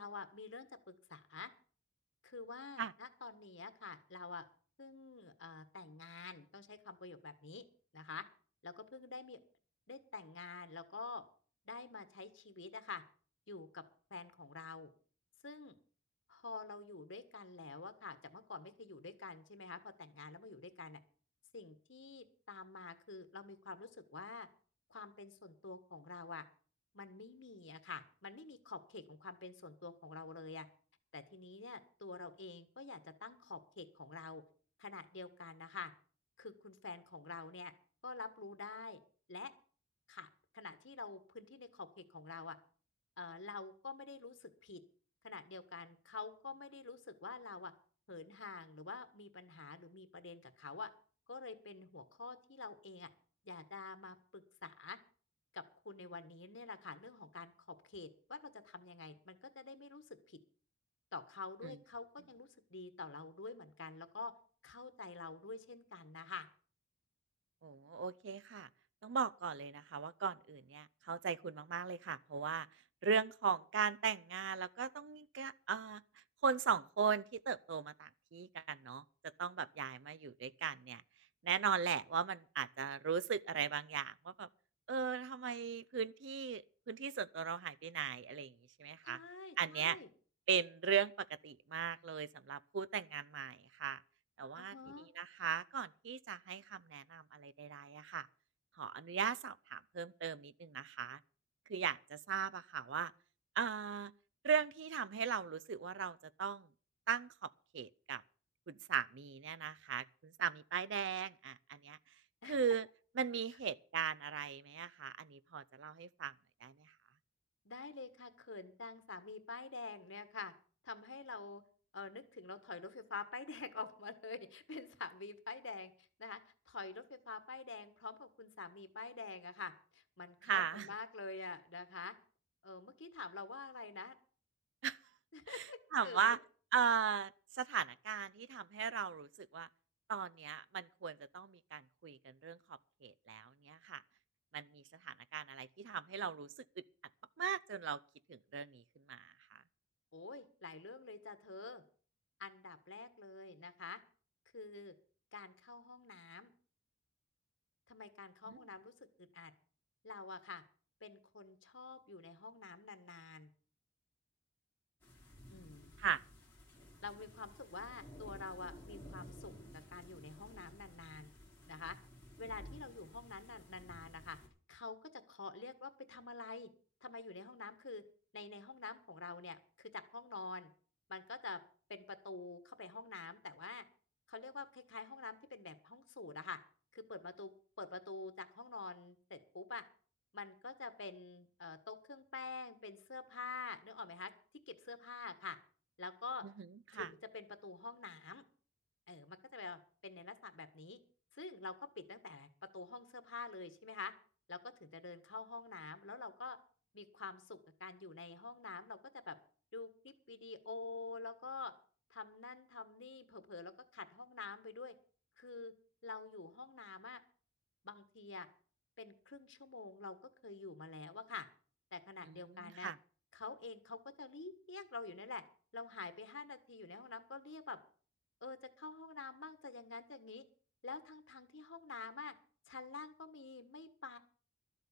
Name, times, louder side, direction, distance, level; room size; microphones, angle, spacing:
voice 1, 0.0-1.5 2.2-4.4 4.8-7.6 7.9-8.2 8.6-9.4 9.9-11.2 11.6-13.0 13.5-13.8 14.1-14.9 15.4-15.7 16.3-21.0 21.5-24.5 24.9-26.4 26.9-30.7 31.1-34.4 34.8-35.9 36.4-37.7 38.0-39.0 39.3-39.5 40.1-40.3 40.5-42.6 43.2-44.8 45.2-47.7 48.1-50.9 51.3-53.1 53.4-55.0 55.5-60.4 61.1-64.3 64.6-66.5 89.0-90.1 94.5-95.1 112.4-112.8 117.6-120.5 120.8-121.6 121.9-125.9 126.2-126.4 126.7-132.1 132.6-134.1 135.3-135.8 136.0-136.4 150.1-151.8 152.4-154.0 154.5-154.9 155.3-156.5 157.9-158.9 159.2-159.5 160.0-160.6 161.0-163.5 165.5-165.9 167.0-171.3 171.7-172.0 172.4-174.4 174.7-176.7 177.0-178.0 178.3-180.7 181.1-181.6 181.9-183.8 184.3-186.6 186.9-189.8 190.3-194.3 194.7-195.6 196.0-196.4 196.9-198.4 199.1-201.0 201.3-202.5 202.7-204.1 204.5-206.6 206.9-209.4 209.7-211.7 212.1-214.9 215.4-215.7 216.0-217.2 217.8-218.5 219.0-220.2 220.4-221.5 221.9-222.9 223.3-225.4 225.7-227.8 228.4-230.4 230.8-232.3 232.7-234.2, left 4 dB, 90° left, 1.5 m, -47 dB
voice 2, 67.6-68.7 69.0-72.7 73.0-76.0 76.4-81.0 81.4-84.5 84.9-88.5 88.8-89.2 89.6-90.0 90.5-94.0 94.4-98.3 98.8-101.2 101.7-103.1 103.6-104.1 104.4-106.7 107.1-108.2 108.7-112.0 112.5-112.9 113.2-116.3 116.6-116.9 130.4-130.9 134.8-135.0 135.5-135.6 135.9-136.4 136.7-139.7 140.1-144.0 144.5-146.5 146.8-146.9 147.4-148.0 148.3-148.8 149.1-149.3 158.5-158.6 166.0-166.2 196.4-196.7 196.9-197.1 222.3-223.0, right 6 dB, 75° right, 0.5 m, -38 dB
sound 1, 165.0-174.5, equal, 10° left, 3.8 m, -56 dB
12.5 x 7.9 x 8.3 m
head